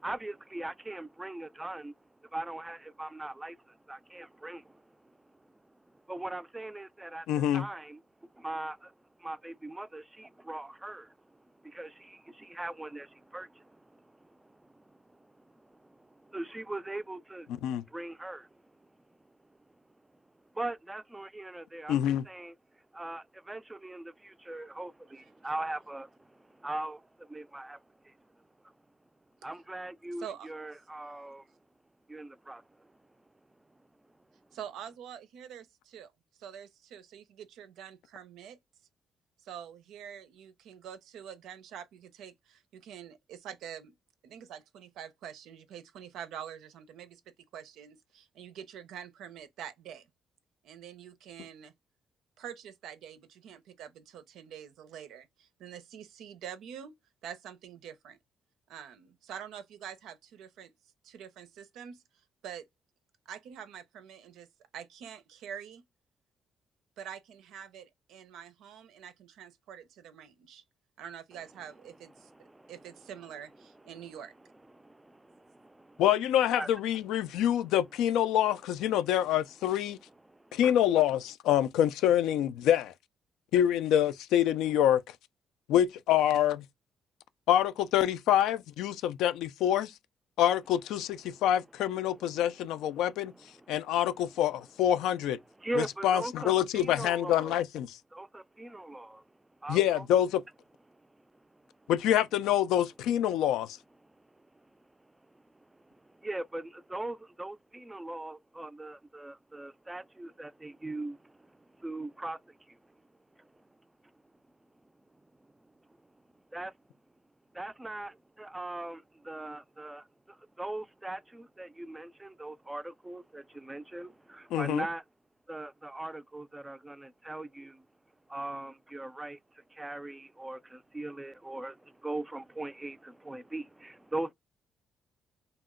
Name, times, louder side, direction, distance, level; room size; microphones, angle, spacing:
voice 1, 0.0-2.0 2.2-7.3 7.5-8.9 9.2-18.9 20.5-22.5 22.9-28.7 29.4-31.5 32.1-32.9 72.2-72.7 73.9-74.0 74.7-76.0 76.6-76.7 77.2-77.4 80.2-80.7 91.3-91.4 93.3-93.8 95.6-97.6 98.1-99.2 99.6-100.0 100.9-101.9 104.0-112.8 113.4-113.6 116.5-116.7 117.5-125.0 125.5-127.9 128.3-134.3, right 2 dB, 10° right, 0.3 m, -41 dB
voice 2, 7.3-7.7 17.6-17.8 21.9-22.2 76.0-80.0 80.5-82.9 83.5-85.0 85.7-86.6 87.5-89.9 90.4-93.3 93.7-95.4 95.8-98.0 99.7-100.4 101.9-103.8 124.5-124.9, left 11 dB, 90° left, 0.3 m, -26 dB
voice 3, 34.5-36.1 36.4-38.6 39.4-43.9 44.2-50.1 50.6-51.7 52.4-56.9 57.2-58.2 58.7-60.7 61.0-62.0 62.4-62.6 63.3-64.5 64.7-65.8 67.0-70.6 71.0-72.3 72.7-74.3, right 8 dB, 85° right, 0.5 m, -46 dB
2.8 x 2.1 x 3.5 m
cardioid pair, 90°, 0 cm